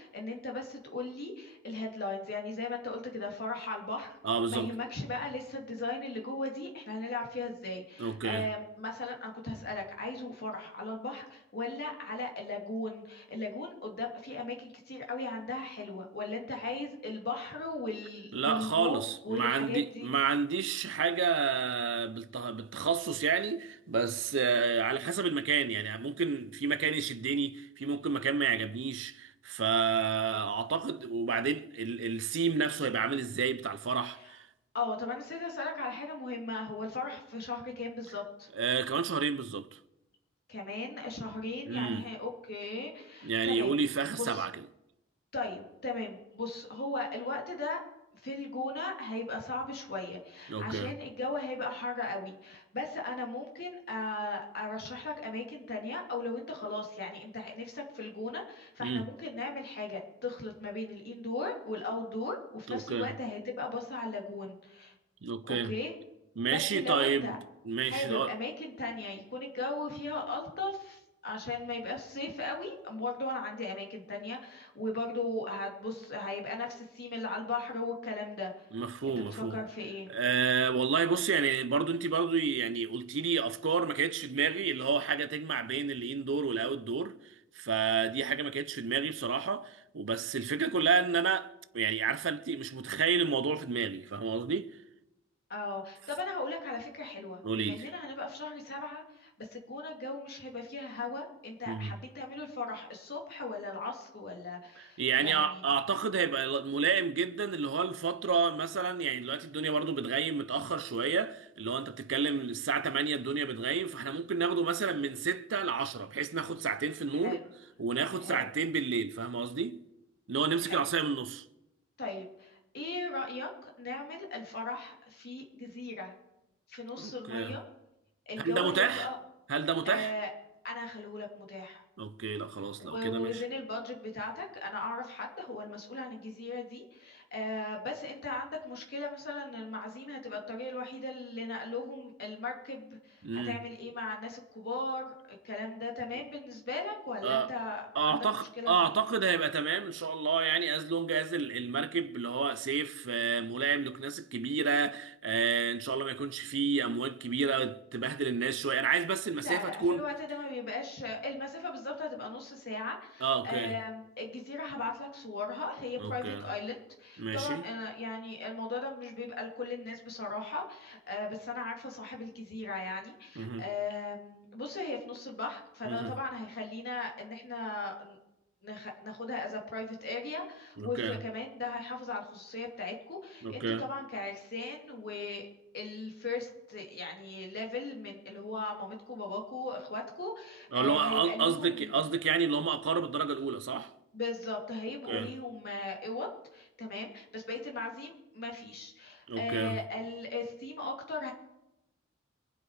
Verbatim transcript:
ان انت بس تقول لي الهيدلاينز، يعني زي ما انت قلت كده فرح على البحر، اه ما بالظبط. يهمكش بقى لسه الديزاين اللي جوه دي احنا هنلعب فيها ازاي. اوكي آه مثلا انا كنت هسألك عايزه فرح على البحر ولا على اللاجون؟ اللاجون قدام في اماكن كتير قوي عندها حلوة، ولا انت عايز البحر وال... لا والموج خالص، ما والحاجات عندي ما دي؟ عنديش حاجة بالت- بالتخصص يعني. بس آه، على حسب المكان يعني، ممكن في مكان يشدني، في ممكن مكان ما يعجبنيش. فاعتقد وبعدين ال- السيم نفسه هيبقى عامل ازاي بتاع الفرح. اه طب انا نسيت اسألك على حاجة مهمة، هو الفرح في شهر كام بالظبط؟ آه كمان شهرين بالظبط. كمان شهرين يعني هي امم اوكي. يعني تمام. يقولي في اخر سبعة بص كده. طيب تمام، بص هو الوقت ده في الجونة هيبقى صعب شوية اوكي. عشان الجو هيبقى حر قوي. بس انا ممكن آه، ارشح لك اماكن تانية، او لو انت خلاص يعني انت نفسك في الجونة، فاحنا امم ممكن نعمل حاجة تخلط ما بين الاندور والاوت دور، وفي نفس اوكي. الوقت هتبقى باصة على اللاجون. اوكي اوكي. بس ماشي لو انت طيب ماشي. حابب اماكن تانية يكون الجو فيها الطف عشان ما يبقاش صيف قوي، برضو انا عندي اماكن تانية، وبرضو هتبص هيبقى نفس السيم اللي على البحر والكلام ده. انت مفهوم بتفكر مفهوم. في ايه؟ أه والله بص، يعني برضو انت برضو يعني قلت لي افكار ما كانتش في دماغي، اللي هو حاجه تجمع بين الاندور والاوت دور. فدي حاجه ما كانتش في دماغي بصراحه. وبس الفكره كلها ان انا يعني عارفه انت مش متخيل الموضوع في دماغي، فاهم قصدي؟ اه طب انا هقولك على فكرة حلوة، قولي بما لي. اننا هنبقى في شهر سبعة بس الجونة الجو مش هيبقى فيها هوا، انت مم. حابين تعملوا الفرح الصبح ولا العصر ولا يعني أع- يعني؟ اعتقد هيبقى ملائم جدا، اللي هو الفتره مثلا يعني دلوقتي الدنيا برضو بتغيم متاخر شويه. اللي هو انت بتتكلم الساعه تمانية الدنيا بتغيم، فاحنا ممكن ناخده مثلا من ستة ل عشرة بحيث ناخد ساعتين في النور حلو. وناخد حلو. ساعتين بالليل، فاهم قصدي؟ اللي هو نمسك حلو. العصايه من النص. طيب ايه رأيك نعمل الفرح في جزيرة في نص اوكي. المية؟ هل ده الجو متاح؟ هيبقى هل ده متاح؟ آه انا هخليهولك متاح، اوكي لا خلاص لو كده ووزن ماشي. البادجت بتاعتك، انا اعرف حد هو المسؤول عن الجزيرة دي. آه بس انت عندك مشكلة مثلا إن المعازيم هتبقى الطريقة الوحيدة اللي نقلهم المركب، امم هتعمل ايه مع الناس الكبار؟ الكلام ده تمام بالنسبة لك ولا انت أ- عندك اعتقد مشكلة في ال... اعتقد هيبقى تمام ان شاء الله يعني، از لونج از المركب اللي هو سيف، آه، ملائم للناس الكبيره. آه، ان شاء الله ما يكونش فيه امواج كبيره تبهدل الناس شويه، انا عايز بس لا المسافه لا في تكون. الوقت ده ما بيبقاش المسافة بالظبط، هتبقى نص ساعة. اه اوكي. آم، الجزيرة هبعت لك صورها، هي اوكي برايفت ايلاند. طبعا ماشي. أنا يعني الموضوع ده مش بيبقى لكل الناس بصراحة، آه، بس أنا عارفة صاحب الجزيرة يعني. مهم. آم، بص هي في نص البحر، فده مهم. طبعا هيخلينا إن احنا نخ... ناخدها as a private area، اوكي. وكمان ده هيحافظ على الخصوصية بتاعتكم. انتوا اوكي. طبعا كعرسان، الفيرست يعني ليفل من اللي هو مامتكو باباكو اخواتكو، اه اللي هو آه هيبقى قصدك ليهم قصدك يعني اللي هم اقارب الدرجه الاولى صح؟ بالظبط، هيبقوا اوكي. ليهم آه، اوض. تمام، بس بقية المعازيم ما فيش. اوكي. آه ال- الثيم اكتر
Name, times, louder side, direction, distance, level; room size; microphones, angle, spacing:
voice 1, 0.0-4.1 4.5-20.1 34.7-38.5 40.5-43.7 44.2-44.5 45.3-47.8 48.2-64.9 65.5-65.9 66.5-67.4 67.9-78.6 79.2-80.1 95.5-105.6 117.1-117.5 118.2-118.5 120.6-120.9 122.0-126.1 126.7-127.6 128.3-129.2 129.8-130.3 130.6-131.8 132.8-145.1 145.4-148.2 148.6-148.9 159.4-178.2 178.6-185.5 185.7-192.0 194.1-201.3, left 2 dB, 55° left, 2.5 m, -38 dB
voice 2, 4.2-4.7 8.0-8.5 18.3-34.4 38.5-39.7 41.7-42.1 43.2-44.5 50.5-50.9 58.8-59.0 62.7-63.1 65.2-65.7 66.4-67.3 67.6-68.4 78.7-79.6 80.1-87.2 87.6-94.7 97.4-97.8 101.7-101.9 105.0-117.4 117.8-119.8 120.3-121.4 127.0-127.6 128.4-129.1 129.5-130.1 132.0-133.4 143.2-143.6 147.2-147.5 147.9-160.1 163.2-163.7 166.0-166.4 167.2-167.6 173.4-173.6 175.8-176.1 180.8-181.2 183.4-183.9 190.7-193.9 195.1-195.3 199.3-199.8, right 6 dB, 90° right, 0.6 m, -30 dB
23.5 x 7.8 x 4.9 m
head